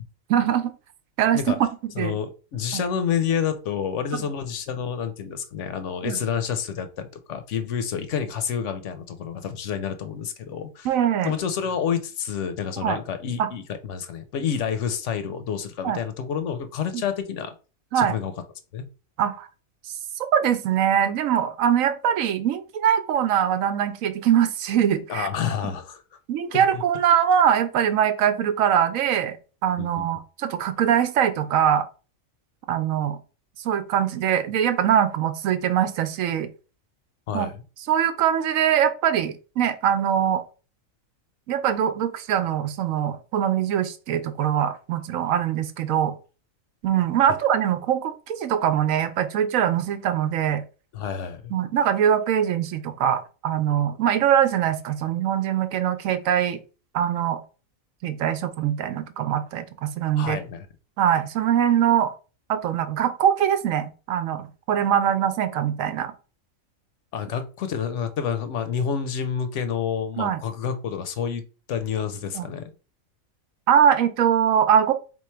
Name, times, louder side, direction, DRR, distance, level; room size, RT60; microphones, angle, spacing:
voice 1, 0.3-0.7 1.2-1.7 2.0-2.2 2.7-2.8 4.2-4.3 6.0-6.2 10.8-11.3 12.8-13.0 13.4-13.5 15.8-16.0 17.9-18.2 19.2-19.5 20.3-25.3 26.3-29.4 29.6-31.9 32.7-33.2 33.6-36.5 37.3-37.5 37.9-40.4 41.5-46.1 46.8-50.6 51.5-56.6 56.9-57.4 58.0-60.4 61.0-62.1 62.5-66.1 70.2-70.4 72.3-72.5 73.7-74.9, right 9 dB, 75° right, 10 dB, 1.0 m, -22 dB
voice 2, 2.0-10.9 11.2-17.5 17.9-18.3 18.7-18.9 25.1-26.0 26.5-26.8 29.8-30.1 37.3-37.6 50.9-51.6 60.2-60.7 67.1-71.4 71.7-72.7, left 7 dB, 65° left, 10 dB, 0.9 m, -29 dB
3.8 x 3.2 x 4.3 m, 0.34 s
omnidirectional pair, 1.4 m